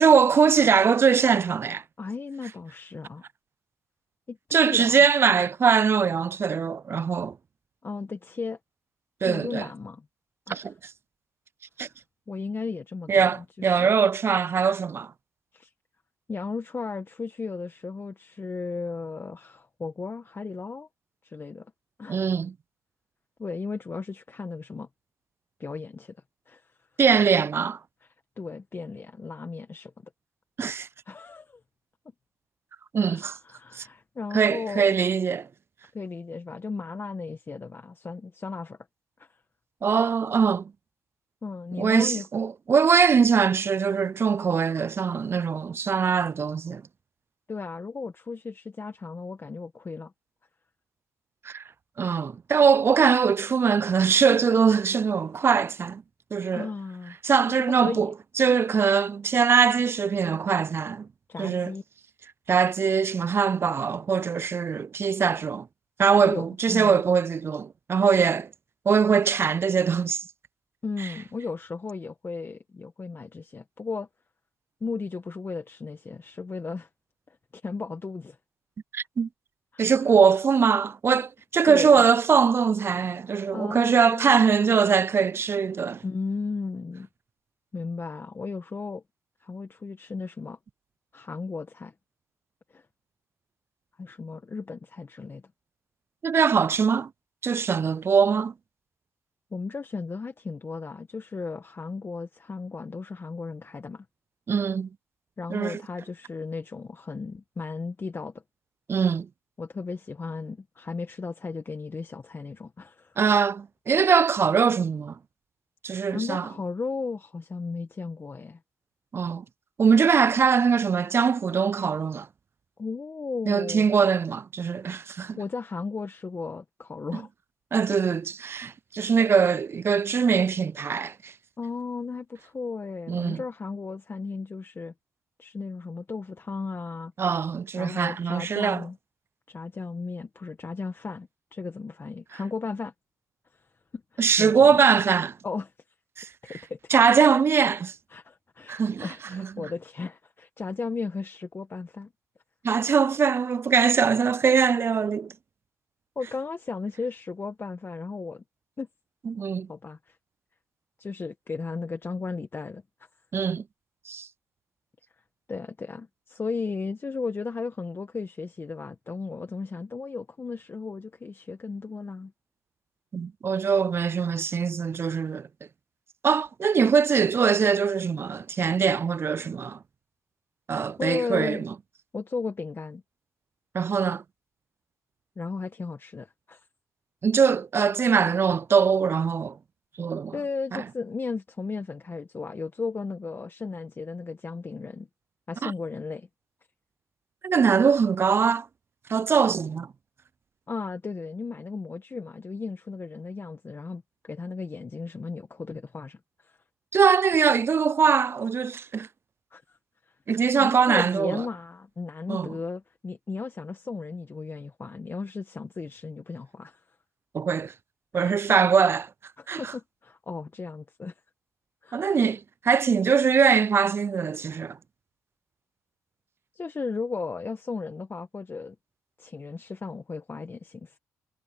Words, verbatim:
是我空气炸锅最擅长的呀。哎，那倒是啊。就直接买一块那种羊腿肉，然后哦，得切，对对对嘛。我应该也这么干。羊羊肉串还有什么？羊肉串出去有的时候吃火锅、海底捞之类的。嗯，对，因为主要是去看那个什么表演去的。变脸吗？对，变脸、拉面什么的。嗯。然后可以可以理解，可以理解是吧？就麻辣那一些的吧，酸酸辣粉儿。哦，嗯，嗯，我也喜我我我也很喜欢吃，就是重口味的，像那种酸辣的东西。对啊，如果我出去吃家常的，我感觉我亏了。嗯，但我我感觉我出门可能吃的最多的是那种快餐，就是像就是那种不就是可能偏垃圾食品的快餐，就是。炸鸡什么汉堡或者是披萨这种，反正我也不这些我也不会自己做，然后也我也会馋这些东西。嗯，我有时候也会也会买这些，不过目的就不是为了吃那些，是为了填饱肚子。只是果腹吗？我这可是我的放纵餐，就是我可是要盼很久才可以吃一顿。嗯，明白了。我有时候还会出去吃那什么韩国菜。什么日本菜之类的，那边好吃吗？就选择多吗？我们这选择还挺多的，就是韩国餐馆都是韩国人开的嘛。嗯，然后它就是那种很蛮地道的。嗯，我特别喜欢还没吃到菜就给你一堆小菜那种。啊，你那边有烤肉什么吗？就是像烤肉好像没见过哎。嗯，我们这边还开了那个什么江浦东烤肉呢。哦。你有听过那个吗？就是我在韩国吃过烤肉。嗯，对对，就是那个一个知名品牌。哦，那还不错哎。我们这儿韩国餐厅就是吃那种什么豆腐汤啊，嗯，就是韩韩式料，炸酱面不是炸酱饭，这个怎么翻译？韩国拌饭。石锅拌饭。哦，对对对，炸酱面。我的天，炸酱面和石锅拌饭。炸酱饭，我不敢想象黑暗料理。我刚刚想的其实石锅拌饭，然后我，嗯，好吧，就是给他那个张冠李戴了。嗯，对啊，对啊，所以就是我觉得还有很多可以学习的吧。等我，我总想等我有空的时候，我就可以学更多啦。嗯，我就没什么心思，就是，哦，那你会自己做一些就是什么甜点或者什么，呃 ，bakery 吗？我做过饼干，然后呢？然后还挺好吃的。你就呃自己买的那种兜，然后做的吗？对对对，就是面从面粉开始做啊。有做过那个圣诞节的那个姜饼人，还送过人类。那个难度很高啊，还有造型呢。啊，对对，你买那个模具嘛，就印出那个人的样子，然后给他那个眼睛什么纽扣都给他画上。对啊，那个要一个个画，我就已经上高难度了。难得，嗯、你你要想着送人，你就会愿意画；你要是想自己吃，你就不想画。不会的，我是反过来。哦，这样子。啊，那你还挺就是愿意花心思的，其实。就是如果要送人的话，或者请人吃饭，我会花一点心思。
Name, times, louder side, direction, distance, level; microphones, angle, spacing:
voice 1, 0.0-1.8 4.5-7.3 9.2-9.7 10.5-10.7 11.8-11.9 13.1-15.1 22.1-22.5 27.0-27.8 30.6-30.9 32.9-33.4 33.8-33.9 34.3-35.5 39.8-40.7 41.8-46.8 51.5-51.6 52.0-56.0 56.3-56.7 57.2-58.1 58.4-61.1 61.4-61.7 62.5-65.7 66.0-68.5 68.9-70.2 78.9-79.3 79.8-86.0 96.2-97.1 97.4-98.5 104.5-104.9 105.5-105.8 108.9-109.3 113.2-115.2 115.8-116.4 119.1-119.4 119.8-122.3 123.5-125.4 127.1-127.2 127.7-131.3 133.1-133.4 137.2-138.8 144.2-145.3 146.2-146.6 146.9-147.9 148.7-149.7 152.6-155.3 159.3-159.7 163.3-163.6 164.1-164.3 173.1-175.5 176.2-179.8 180.7-181.7 183.7-184.2 187.2-189.6 190.0-190.3 190.7-190.8 195.6-195.7 197.4-198.7 199.1-199.9 206.9-209.1 210.3-211.4 212.3-212.5 217.3-217.7 218.1-219.1 219.5-219.6 221.9-224.8, right 6 dB, 40° right, 0.4 m, -22 dB
voice 2, 2.0-3.2 4.3-5.0 7.8-8.6 9.2-10.0 10.5-10.7 12.3-14.0 15.5-15.7 16.3-20.9 21.2-21.7 22.0-22.2 23.4-24.9 25.6-26.2 26.5-26.7 28.4-29.9 31.1-31.6 33.0-34.9 35.9-38.8 39.2-39.4 41.4-42.3 47.5-50.1 56.5-57.2 57.5-58.1 61.3-61.8 66.2-67.0 70.8-74.1 74.8-76.9 77.3-78.4 79.7-80.0 81.6-82.0 83.5-84.8 86.0-87.1 87.7-89.0 89.4-90.6 91.1-91.9 92.7-92.9 94.0-95.4 99.5-104.0 105.4-108.3 109.6-113.2 116.1-118.6 122.8-123.9 125.4-127.3 131.6-134.9 135.4-137.1 137.7-139.0 139.5-142.9 143.5-143.6 143.9-144.9 145.4-145.7 146.5-146.8 147.3-147.4 148.1-152.1 156.1-158.4 158.8-158.9 159.7-160.2 161.0-162.8 165.5-172.3 181.0-181.6 182.1-183.0 185.4-186.7 190.3-195.1 195.5-196.3 200.7-206.6 209.5-209.8 210.5-216.8 218.1-218.6 219.4-221.1 221.8-222.3 226.5-228.7 229.2-231.0, left 4 dB, 35° left, 1.6 m, -35 dB
supercardioid pair, 65°, 6 cm